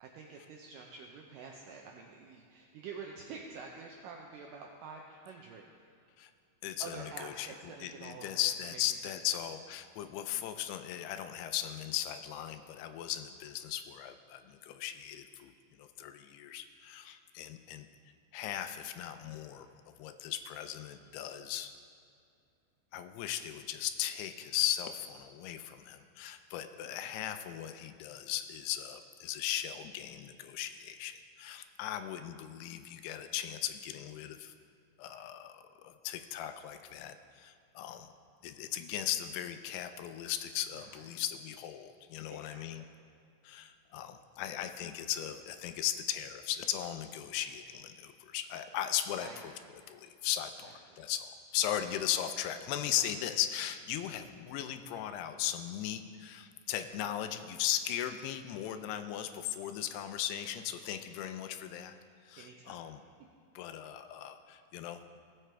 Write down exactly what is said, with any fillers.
I think at this juncture, we're past that. I mean, y you get rid of TikTok, there's probably about five hundred It's other apps that unnegotiable. sends It it it all over that's that's making that's all what what folks don't eh, I don't have some inside line, but I was in a business where I've I've negotiated for, you know, thirty years, and and half, if not more, of what this president does I wish they would just take his cell phone away from him, but but half of what he does is a is a shell game negotiation. I wouldn't believe you got a chance of getting rid of, uh, of TikTok like that. Um, it it's against the very capitalistic uh, beliefs that we hold, you know what I mean? Um, I I think it's a I think it's the tariffs. It's all negotiating maneuvers. I I it's what I Right. personally believe. Sidebar, that's all. Sorry to get us off track. Let me say this, you have really brought out some neat technology. You've scared me more than I was before this conversation, so thank you very much for that. Anytime. Um, but, uh uh, you know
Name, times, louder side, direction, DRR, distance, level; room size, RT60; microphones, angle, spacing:
voice 1, 0.0-5.9 6.8-8.8 26.5-27.1 40.7-41.2 42.3-42.9 49.2-49.8 50.6-51.1 52.9-53.1 62.4-62.8, right 5 dB, 90° right, 0 dB, 1.9 m, -48 dB
voice 2, 6.6-7.0 7.2-7.5 7.8-15.5 15.8-17.9 18.3-21.7 22.9-34.5 35.0-38.1 38.4-42.8 43.4-49.5 49.9-62.0 62.2-63.0 63.6-65.2, left 11 dB, 85° left, 9 dB, 2.5 m, -37 dB
18.0 x 7.7 x 3.3 m, 2.4 s
omnidirectional pair, 4.8 m